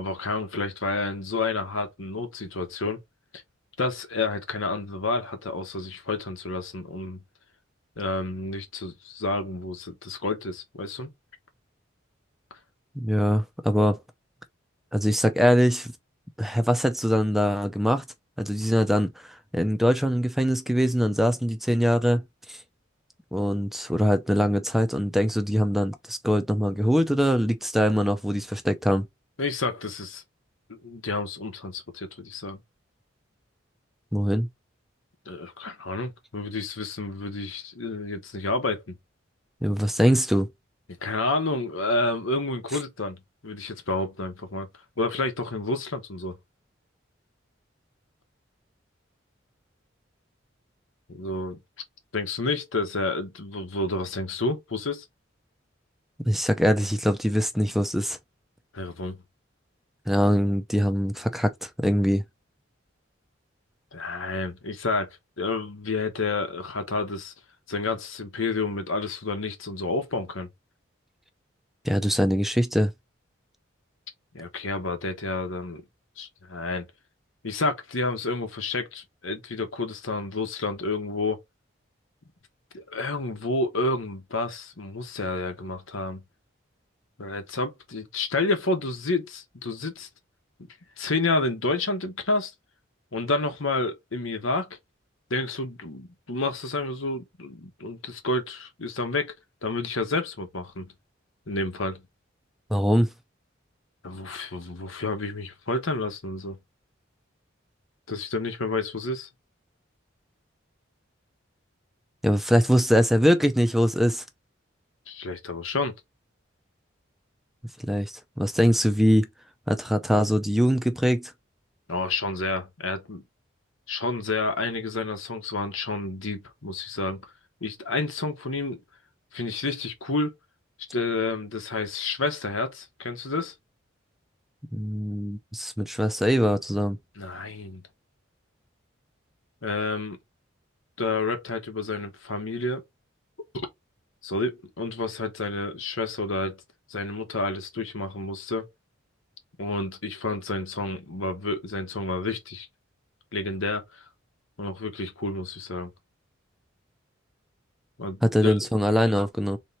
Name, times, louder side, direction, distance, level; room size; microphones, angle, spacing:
voice 1, 0.0-3.0 3.8-7.2 8.0-11.1 29.4-30.2 30.7-32.6 35.3-38.9 41.0-44.7 45.0-46.4 51.1-51.6 52.1-55.0 58.7-59.2 63.9-65.1 65.4-67.3 67.7-70.5 74.3-75.8 76.2-76.9 77.4-81.4 82.7-86.2 87.2-90.1 91.0-92.5 93.1-94.8 95.3-99.3 99.6-100.9 101.5-102.0 104.0-106.6 108.1-109.3 115.1-115.9 121.9-123.2 123.9-127.2 127.6-128.8 129.3-130.3 130.9-133.5 137.2-137.8 139.6-140.2 141.0-142.8 144.2-146.6 146.9-148.7 149.6-152.7 153.3-153.8 154.6-155.9 158.0-158.5, left 3 dB, 90° left, 1.2 m, -29 dB
voice 2, 13.0-14.0 14.9-15.9 16.4-18.0 18.4-22.2 22.5-22.6 23.3-29.1 34.1-34.5 39.6-40.5 56.2-58.2 60.1-62.2 71.8-72.9 102.7-103.1 112.2-114.2 117.8-119.3 119.7-121.3 134.7-137.0 158.2-159.6, equal, ahead, 0.5 m, -23 dB
3.7 x 3.1 x 4.2 m
head